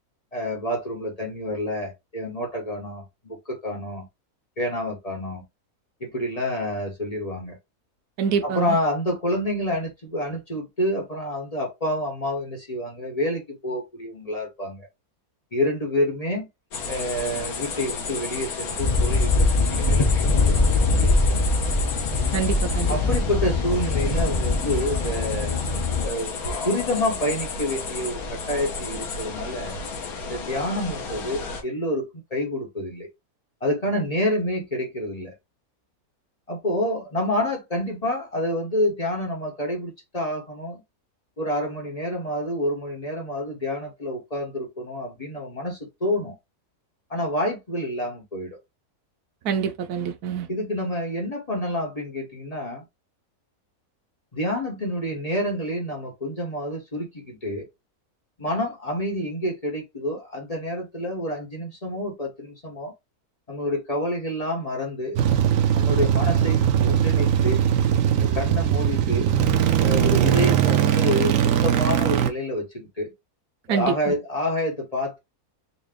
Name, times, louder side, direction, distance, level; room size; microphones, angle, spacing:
voice 1, 0.3-4.1 4.6-5.4 6.0-7.6 8.4-14.9 15.5-16.5 16.9-21.4 22.9-25.6 26.0-29.8 30.3-33.1 33.6-35.3 36.5-40.8 41.4-46.4 47.1-48.6 50.5-52.8 54.3-57.7 58.4-62.9 63.5-65.2 65.7-67.6 68.2-69.3 69.8-73.1 73.7-75.2, left 1 dB, 30° left, 1.0 m, -28 dB
voice 2, 8.2-8.8 22.3-23.0 49.4-50.5 73.7-74.2, right 7 dB, 85° right, 1.2 m, -26 dB
sound 1, 16.7-31.6, left 4 dB, 75° left, 1.3 m, -32 dB
sound 2, 18.8-26.1, left 3 dB, 45° left, 0.4 m, -22 dB
sound 3, 65.2-72.3, right 9 dB, 70° right, 0.9 m, -20 dB
4.2 x 2.1 x 3.5 m
omnidirectional pair, 1.6 m